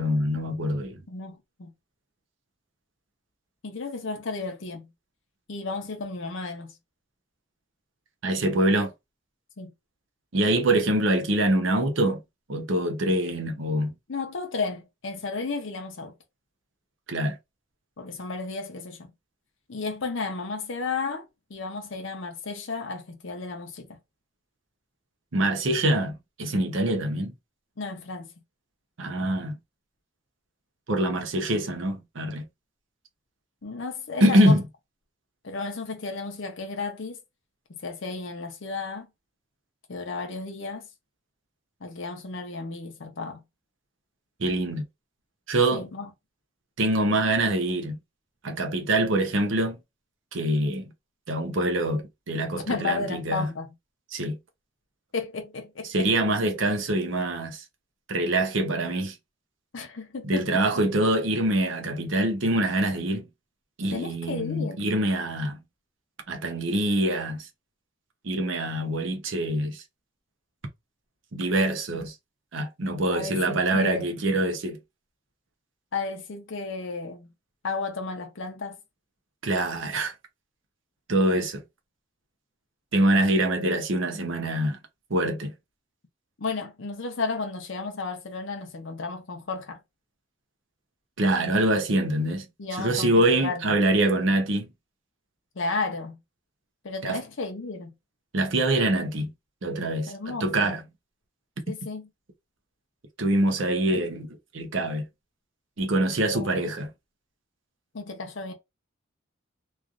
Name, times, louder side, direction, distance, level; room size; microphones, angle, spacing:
voice 1, 0.0-1.0 8.2-8.9 10.3-12.2 12.5-13.9 17.1-17.4 25.3-27.3 29.0-29.5 30.9-32.4 34.2-34.6 44.4-44.9 45.5-45.9 46.8-48.0 48.4-49.8 50.3-50.9 51.3-53.5 54.1-54.4 55.8-57.6 58.1-59.1 60.2-63.3 63.8-65.6 66.3-67.5 68.2-69.8 71.3-72.1 72.5-74.8 79.4-80.1 81.1-81.6 82.9-84.8 85.1-85.5 91.2-92.5 92.8-94.7 97.0-97.2 98.3-99.3 99.6-100.8 103.2-105.0 105.8-106.9, right 1 dB, 70° right, 0.8 m, -24 dB
voice 2, 1.1-1.7 3.6-4.9 5.5-6.7 9.6-9.7 14.1-16.1 18.0-19.1 19.7-24.0 27.8-28.3 33.6-34.6 35.4-37.2 37.7-39.1 39.9-40.9 41.8-43.4 45.7-46.1 52.7-53.7 55.1-56.1 59.7-60.6 63.9-64.9 73.1-74.2 75.9-77.3 77.6-78.8 86.4-89.8 92.6-93.6 95.6-96.2 96.8-97.9 100.1-100.7 101.7-102.1 106.3-106.5 107.9-108.5, left 4 dB, 65° left, 0.7 m, -33 dB
3.1 x 2.4 x 2.4 m
head